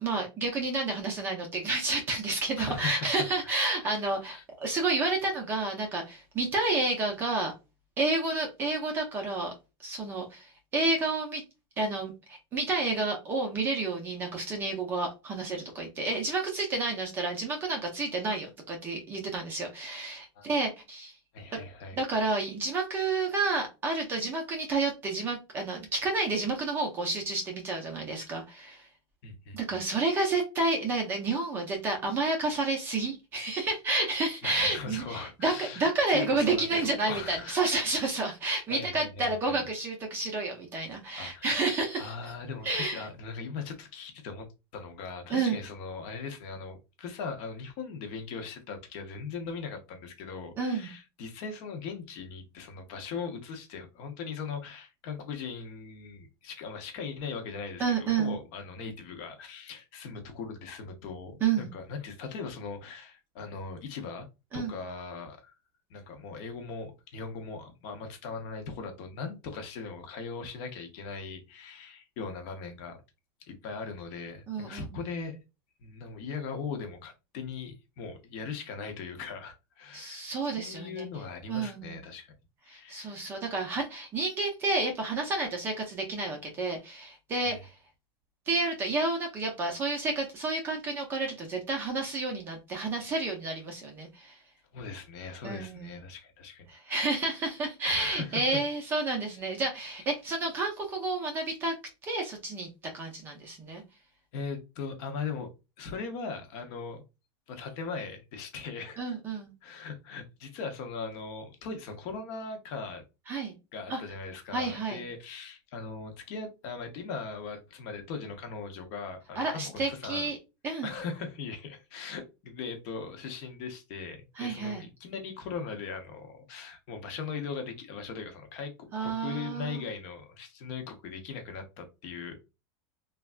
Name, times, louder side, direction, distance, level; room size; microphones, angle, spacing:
voice 1, 0.0-7.5 8.0-9.5 9.8-11.4 11.8-21.2 21.9-28.9 29.5-42.1 42.6-43.1 45.3-45.6 50.6-50.9 57.8-58.4 61.4-61.7 64.5-64.8 74.5-75.0 79.9-81.0 81.5-82.0 82.7-87.7 88.5-94.4 95.4-95.9 96.7-101.7 102.0-102.7 102.9-103.8 109.0-109.5 113.3-113.5 113.9-114.0 114.5-115.0 119.4-120.4 120.6-120.9 124.4-124.8 128.9-129.8, right 3 dB, 15° right, 0.5 m, -30 dB
voice 2, 2.6-3.2 4.2-4.4 20.4-20.5 21.3-22.0 29.2-29.6 34.4-37.7 38.7-39.6 41.2-41.5 42.0-44.5 44.7-64.3 64.5-65.5 65.9-73.0 73.5-75.4 75.8-80.3 80.6-82.3 82.7-83.1 87.4-87.6 94.7-96.7 97.8-98.6 104.3-105.5 105.8-107.0 107.5-109.2 109.6-113.0 113.7-120.3 120.8-132.3, left 5 dB, 35° left, 0.6 m, -39 dB
3.2 x 2.3 x 2.4 m
supercardioid pair, 180°, 14 cm